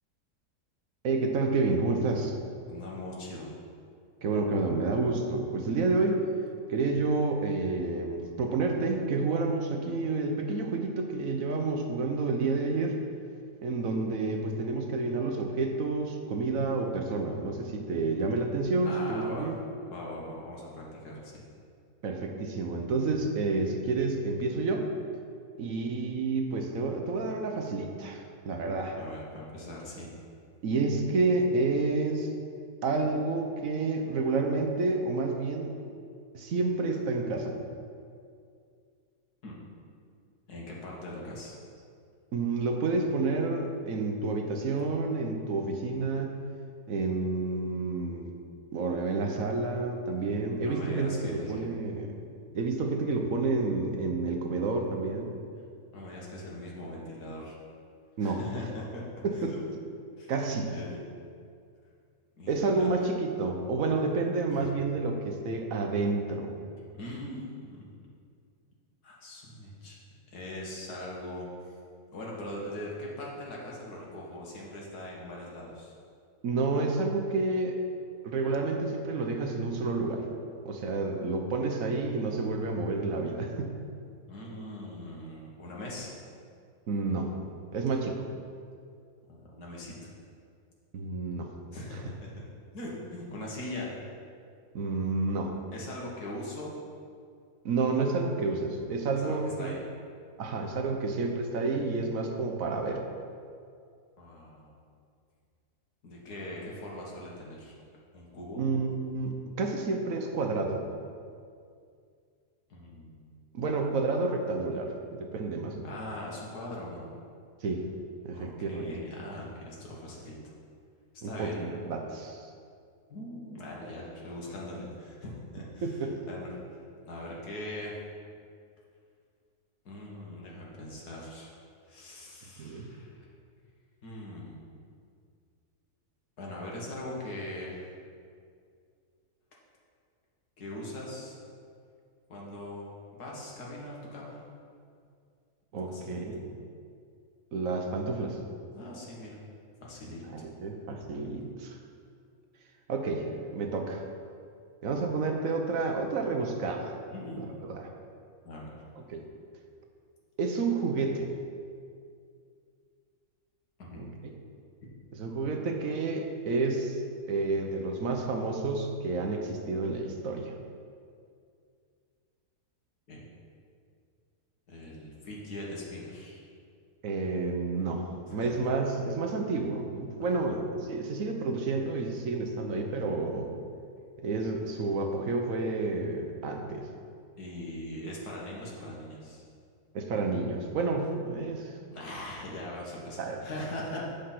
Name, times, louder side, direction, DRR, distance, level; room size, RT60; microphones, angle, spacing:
voice 1, 1.0-2.4 4.2-6.2 6.7-13.0 13.6-19.6 22.0-24.9 25.6-29.0 30.6-32.3 32.8-35.7 36.3-37.6 42.3-46.3 46.9-48.3 48.7-51.1 51.5-52.1 52.5-55.3 58.2-58.4 59.2-59.6 60.3-60.7 62.5-66.5 76.4-77.8 78.2-80.2 80.6-83.7 86.9-87.3 87.7-88.2 90.9-91.5 94.7-95.5 97.6-99.8 100.4-103.0 108.5-110.8 113.5-115.9 117.6-117.8 118.2-119.0 121.2-122.4 125.8-126.2 132.6-132.9 145.7-146.5 147.5-148.4 150.2-151.8 152.9-154.0 154.8-156.9 157.4-157.9 159.0-159.2 160.4-161.3 164.0-164.1 165.1-167.0 167.3-170.5 177.0-183.5 184.2-186.9 189.9-191.7 193.2-193.4, right 3 dB, 65° right, 3 dB, 1.1 m, -29 dB
voice 2, 2.7-3.5 18.8-19.6 19.9-21.4 28.9-30.1 39.4-39.6 40.5-41.6 50.6-51.7 55.9-57.6 58.2-59.5 60.2-60.3 60.7-61.0 62.4-62.9 64.5-64.7 66.8-67.9 69.0-70.0 70.3-71.5 72.1-75.9 84.3-86.1 89.3-90.1 91.7-92.5 92.7-94.0 95.7-96.7 99.2-99.8 104.2-104.7 106.0-107.7 108.1-108.6 112.7-113.3 115.8-117.1 118.3-120.3 121.1-121.6 123.1-125.9 126.3-127.9 129.9-131.5 131.8-133.3 134.0-134.6 136.4-137.9 140.6-141.4 142.3-144.5 145.9-146.2 148.7-149.4 149.8-150.2 157.1-157.5 158.4-158.8 163.8-164.0 173.1-173.2 174.7-176.4 178.3-178.5 180.3-180.6 187.4-189.4 191.9-194.1, left 1 dB, 85° left, -3 dB, 2.0 m, -41 dB
7.9 x 5.1 x 5.8 m, 2.3 s
omnidirectional pair, 1.6 m